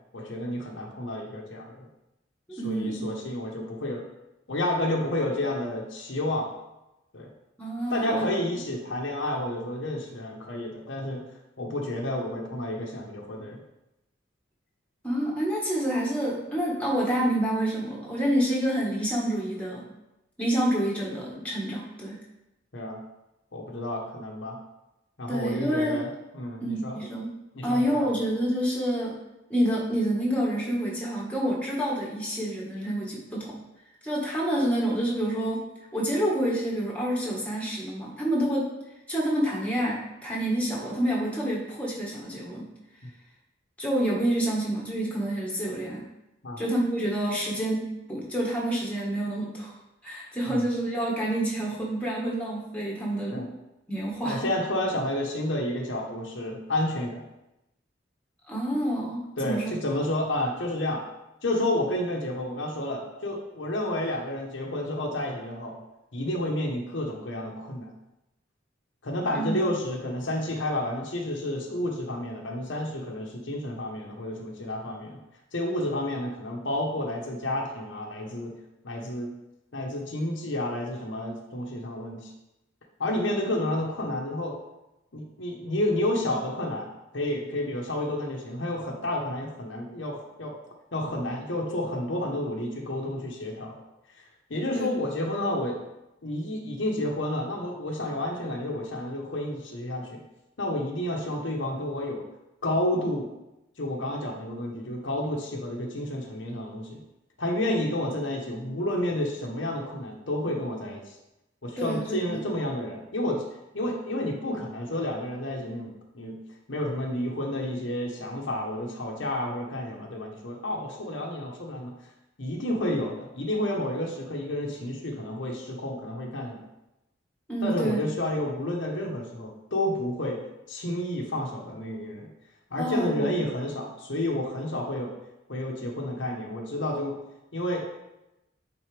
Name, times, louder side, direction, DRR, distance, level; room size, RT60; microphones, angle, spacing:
voice 1, 0.1-1.9 2.5-4.0 4.5-6.5 7.1-7.3 7.9-11.2 11.6-13.6 22.7-23.0 23.5-24.6 25.2-26.1 26.3-27.0 27.5-28.1 46.4-46.6 50.5-50.7 53.3-53.5 54.2-57.2 59.4-61.0 61.4-65.8 66.1-67.9 69.0-75.2 75.5-78.6 78.8-79.3 79.7-82.3 83.0-84.6 85.1-86.9 87.1-90.6 90.9-93.8 94.2-94.3 94.5-95.8 96.2-100.2 100.6-102.2 102.6-103.3 103.8-107.0 107.4-111.1 111.6-113.4 113.7-116.4 116.7-121.9 122.4-126.6 127.6-130.4 130.7-132.3 132.7-135.1 135.5-137.2 137.5-137.9, left 1 dB, 70° left, 0 dB, 1.0 m, -30 dB
voice 2, 2.6-3.0 7.6-8.3 15.0-19.8 20.4-22.2 25.3-26.0 26.6-27.3 27.6-29.2 29.5-33.5 34.0-35.6 35.9-38.7 39.1-42.7 43.8-46.0 46.6-49.7 50.0-53.5 53.9-54.5 58.5-59.7 69.3-69.6 94.7-94.9 111.8-112.5 127.5-128.0 132.8-133.3, right 1 dB, 5° left, -5 dB, 1.5 m, -28 dB
9.1 x 4.0 x 3.3 m, 0.93 s
head